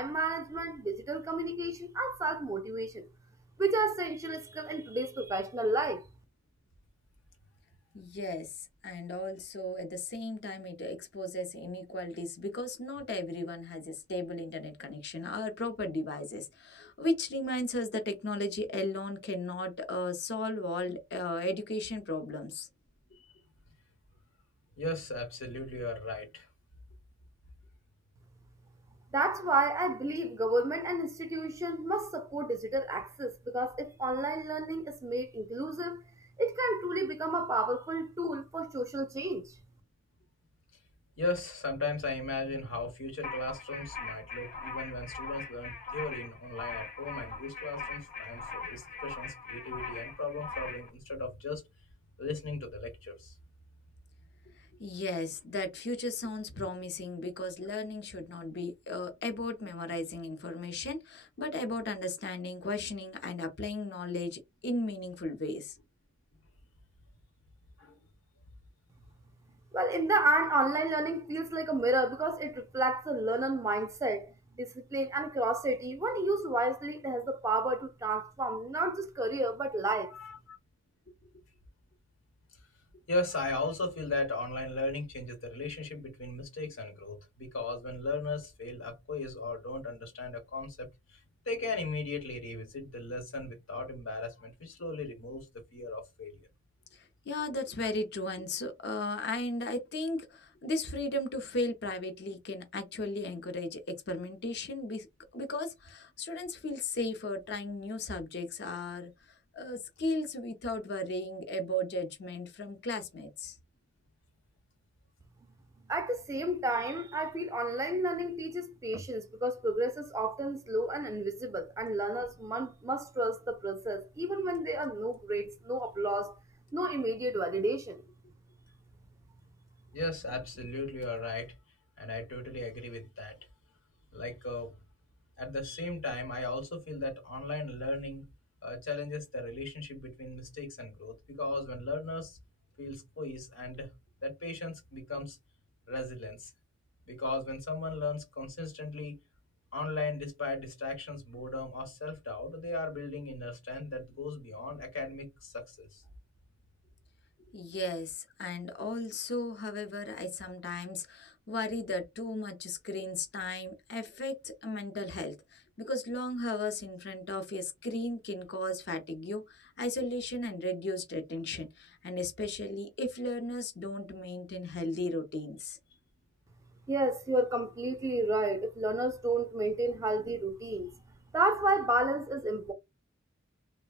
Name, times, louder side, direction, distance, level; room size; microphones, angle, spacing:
voice 1, 0.0-3.1 3.6-6.0 29.1-36.0 36.4-39.6 69.7-80.1 115.9-126.4 126.7-128.0 176.9-180.9 181.3-182.7, right 2 dB, 15° right, 0.4 m, -31 dB
voice 2, 7.9-8.5 8.8-22.7 54.8-65.8 96.9-105.1 105.3-113.6 157.5-175.8, left 2 dB, 55° left, 0.6 m, -36 dB
voice 3, 24.8-26.5 41.2-51.6 52.2-53.3 67.8-67.9 80.1-80.6 83.1-91.2 91.5-96.4 129.9-131.5 132.0-133.4 134.1-134.8 135.4-138.3 138.6-142.4 142.8-143.9 144.2-145.4 145.9-146.5 147.0-149.2 149.7-156.0, left 2 dB, 80° left, 1.0 m, -37 dB
sound 1, 43.2-50.9, left 5 dB, 40° left, 1.0 m, -41 dB
3.3 x 2.1 x 2.2 m
head